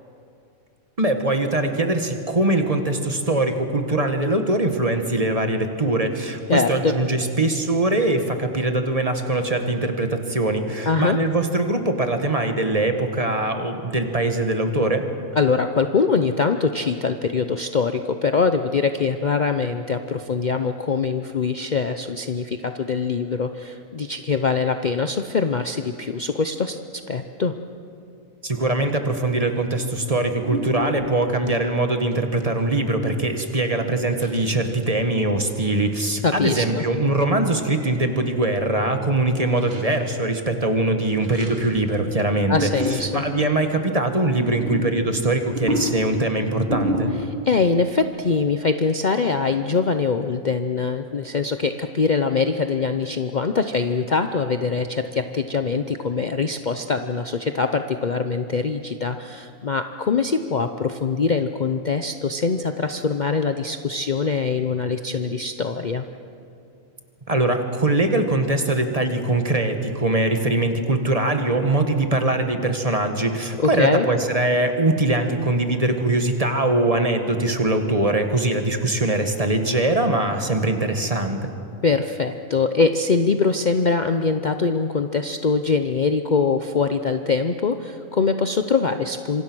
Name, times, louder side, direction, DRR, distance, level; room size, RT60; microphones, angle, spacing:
voice 1, 1.0-15.0 28.4-47.1 67.3-81.4, right 2 dB, 25° right, 5 dB, 1.7 m, -22 dB
voice 2, 6.5-7.0 10.8-11.2 15.3-26.8 27.1-27.5 36.2-36.8 42.5-43.2 47.2-66.0 73.6-74.1 81.8-89.4, left 4 dB, 40° left, 8 dB, 0.7 m, -23 dB
sound 1, 29.7-30.0 30.3-31.6 32.2-32.5 32.8-32.9 34.1-35.2 35.7-36.0 36.3-36.6 37.2-37.3 37.6-37.7 37.9-38.3 38.6-38.7 39.4-40.1 41.1-41.9 42.2-43.4 44.2-47.5 48.0-48.1, equal, 45° right, 2.9 m, -31 dB
26.5 x 25.0 x 6.2 m, 2.6 s
omnidirectional pair, 1.4 m